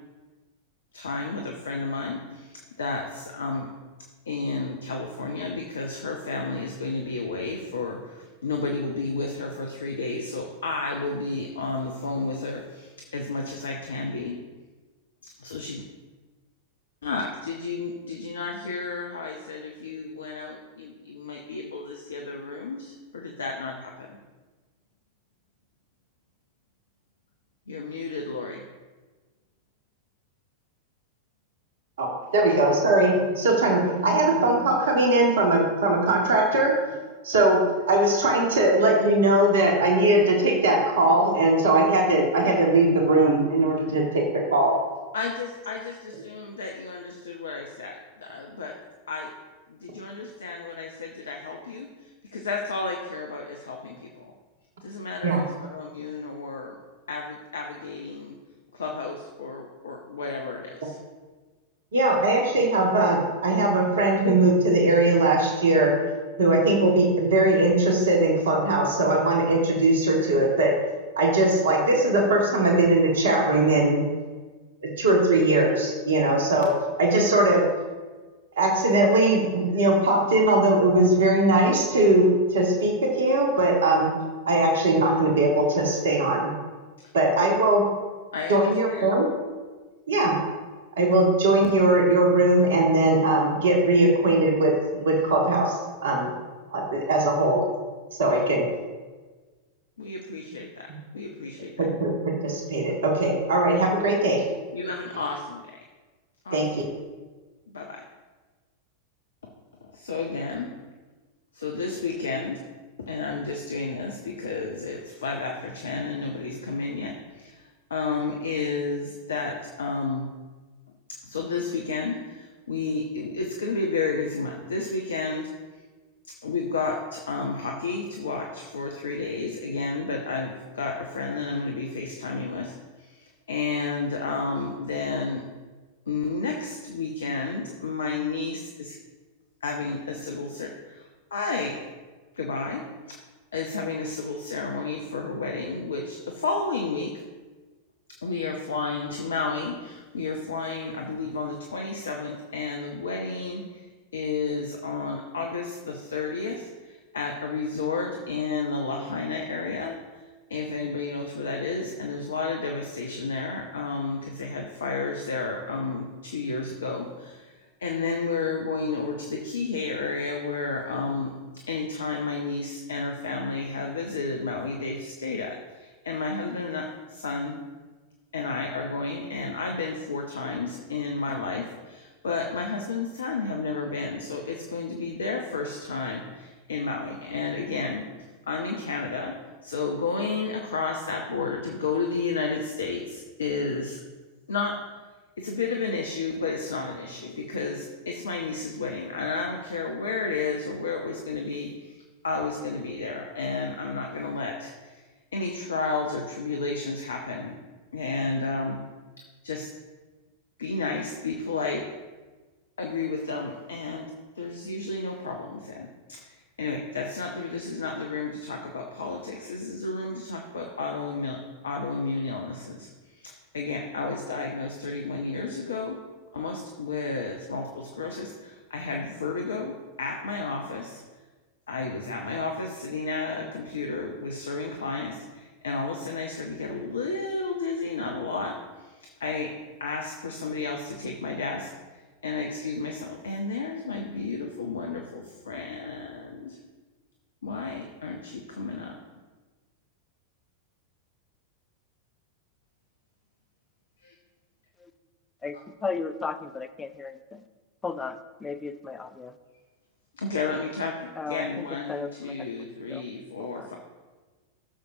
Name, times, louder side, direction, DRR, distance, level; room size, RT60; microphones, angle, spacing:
voice 1, 0.9-3.7 4.3-14.4 15.4-15.8 17.0-24.2 27.7-28.6 45.1-48.7 49.1-49.3 49.7-54.3 54.8-55.4 55.7-56.7 57.1-58.3 58.7-61.0 87.0-87.1 87.4-87.5 88.3-89.1 98.3-98.4 100.0-100.9 101.1-101.8 104.7-105.7 106.4-106.7 107.7-108.0 109.8-110.8 111.5-112.6 113.0-120.3 121.2-125.8 126.2-135.4 136.1-139.0 139.6-141.8 142.3-143.2 143.5-147.2 148.2-171.3 171.7-177.6 178.3-188.1 188.4-189.3 189.6-194.0 194.5-194.8 195.4-205.0 205.3-207.6 207.9-208.9 209.4-209.7 210.6-211.9 212.8-226.0 226.3-231.0 231.7-239.5 239.8-246.6 247.4-249.0 254.0-254.1 260.1-263.8, left 4 dB, 70° left, 2 dB, 0.8 m, -32 dB
voice 2, 32.0-36.7 37.2-44.2 44.5-44.8 55.2-55.4 61.9-65.9 66.4-70.8 71.2-74.0 74.8-76.7 77.0-77.6 78.6-84.1 84.4-86.5 87.1-87.8 88.5-89.3 90.1-90.4 91.0-96.3 96.7-97.6 98.2-98.6 101.8-102.1 102.4-104.6 106.5-106.7, right 2 dB, 65° right, 1 dB, 1.5 m, -20 dB
voice 3, 255.8-257.1 257.8-258.1 258.4-259.0 259.2-259.3 261.9-262.1, left 4 dB, 15° left, 9 dB, 0.5 m, -32 dB
15.0 x 6.7 x 2.7 m, 1.3 s
figure-of-eight pair, 90°, 0 cm